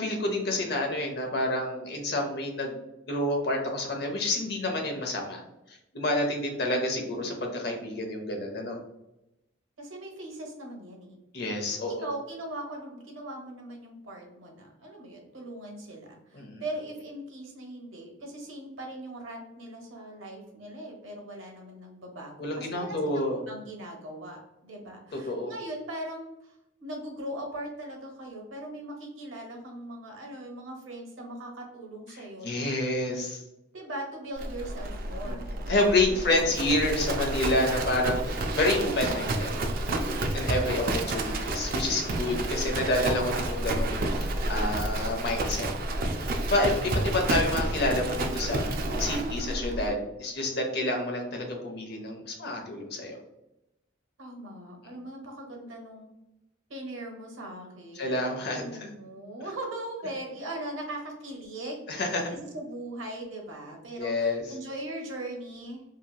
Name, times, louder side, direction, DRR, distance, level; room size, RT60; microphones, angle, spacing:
voice 1, 0.0-2.8 3.1-5.4 5.9-8.8 11.3-12.1 16.3-16.6 22.4-23.4 25.1-25.5 32.1-33.4 35.2-39.6 40.3-45.7 46.4-48.7 49.0-53.2 58.0-58.9 61.9-62.3 64.0-64.4, left 1 dB, 55° left, 2 dB, 0.6 m, -29 dB
voice 2, 9.8-11.2 11.8-26.5 26.8-32.7 33.7-35.5 36.0-36.5 40.5-41.2 46.8-47.2 49.1-49.9 54.2-56.1 56.7-58.1 58.6-65.8, right 1 dB, 80° right, 1 dB, 0.9 m, -40 dB
Livestock farm animals working animals, 34.4-49.9, right 2 dB, 45° right, 0.3 m, -30 dB
2.9 x 2.7 x 2.3 m, 0.88 s
head